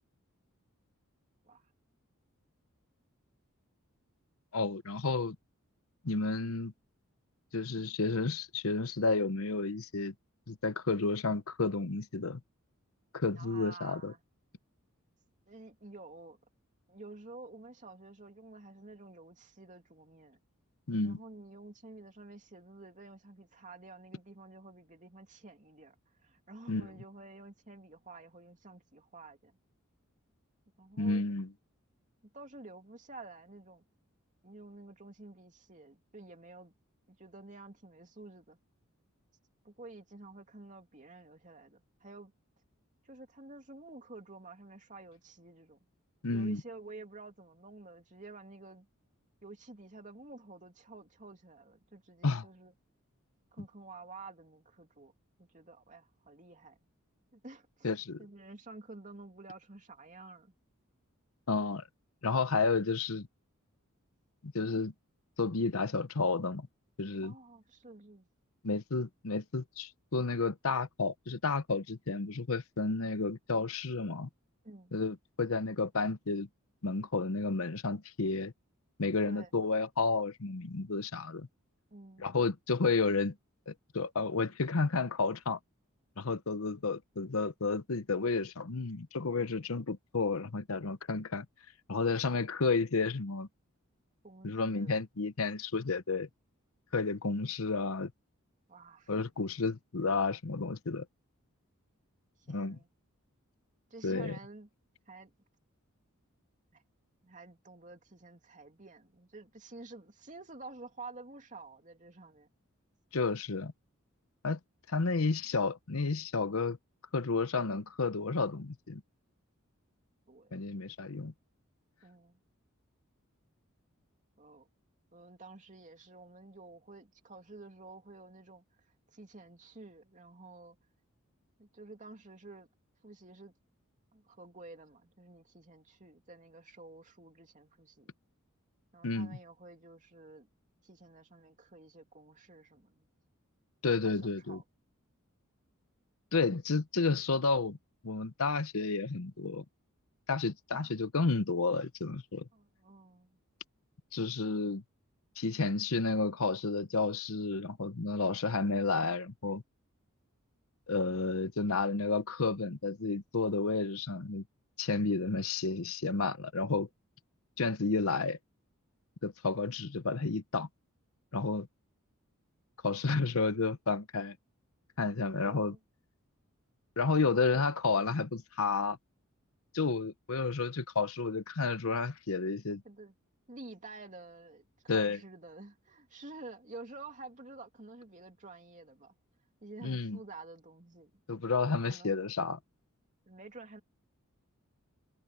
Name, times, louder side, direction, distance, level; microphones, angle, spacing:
voice 1, 4.5-5.4 6.0-6.7 7.5-10.1 10.5-12.4 13.1-14.1 20.9-21.2 26.7-26.9 31.0-31.5 46.2-46.6 52.2-52.4 57.8-58.2 61.5-61.8 62.2-63.3 64.4-64.9 65.4-66.7 67.0-67.3 68.6-74.3 74.9-76.5 76.8-78.5 79.0-81.5 82.2-83.3 83.7-85.6 86.2-91.5 91.9-93.5 94.4-96.3 96.9-98.1 99.1-101.0 102.5-102.8 104.0-104.4 113.1-113.7 114.4-114.6 114.9-116.8 117.1-119.0 120.5-121.3 139.0-139.4 143.8-144.6 146.3-147.8 148.0-149.6 150.3-152.5 154.1-154.8 155.4-159.6 160.9-164.4 164.8-166.9 167.6-168.4 169.2-170.7 171.3-171.7 172.8-174.4 175.0-175.7 177.0-179.0 179.7-182.8 184.9-185.2 189.8-190.2 191.3-192.6, left 4 dB, 75° left, 0.9 m, -31 dB
voice 2, 13.3-14.2 15.5-16.4 16.9-20.4 21.0-26.0 26.2-29.6 30.8-31.3 32.3-33.8 34.4-36.7 37.1-38.6 39.6-42.3 43.0-45.8 46.3-48.9 49.4-52.7 53.5-55.1 55.4-56.8 57.3-57.9 58.2-60.5 67.2-68.3 74.6-74.9 79.3-79.5 81.9-82.3 94.2-95.0 98.7-99.1 102.5-102.9 103.9-104.7 105.1-105.3 106.7-106.8 107.2-112.5 120.3-120.5 122.0-122.4 124.4-124.7 125.1-128.6 129.1-130.8 131.6-132.7 133.0-133.5 134.1-138.1 138.9-140.5 140.8-143.1 144.0-144.6 150.7-150.9 152.5-153.4 175.4-175.8 182.8-183.1 183.5-189.1 189.6-191.1 191.9-192.2 193.3-193.8, right 3 dB, 35° right, 2.7 m, -50 dB
head